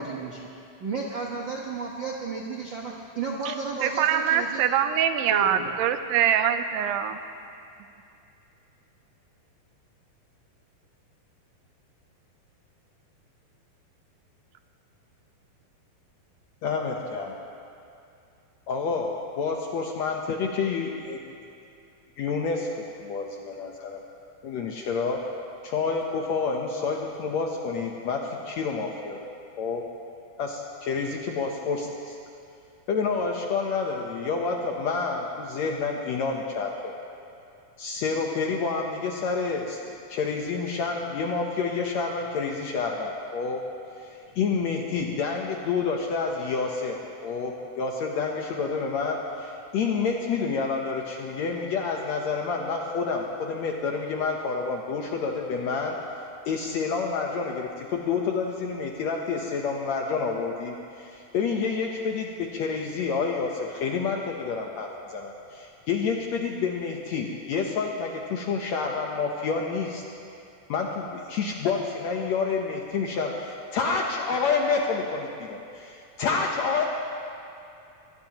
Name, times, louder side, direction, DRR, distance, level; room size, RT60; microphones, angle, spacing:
voice 1, 0.0-0.5 0.8-4.7 5.3-5.8, right 4 dB, 70° right, -2 dB, 1.1 m, -33 dB
voice 2, 3.8-7.2, right 9 dB, 85° right, 9 dB, 2.4 m, -24 dB
voice 3, 16.6-17.4 18.7-21.2 22.2-22.7 23.0-24.0 24.4-25.2 25.6-29.3 29.6-29.8 30.4-32.2 32.9-36.9 37.8-43.6 44.0-56.0 56.5-70.0 70.7-76.8, left 5 dB, 70° left, 1 dB, 1.7 m, -29 dB
23.5 x 19.0 x 3.0 m, 2.6 s
omnidirectional pair, 4.1 m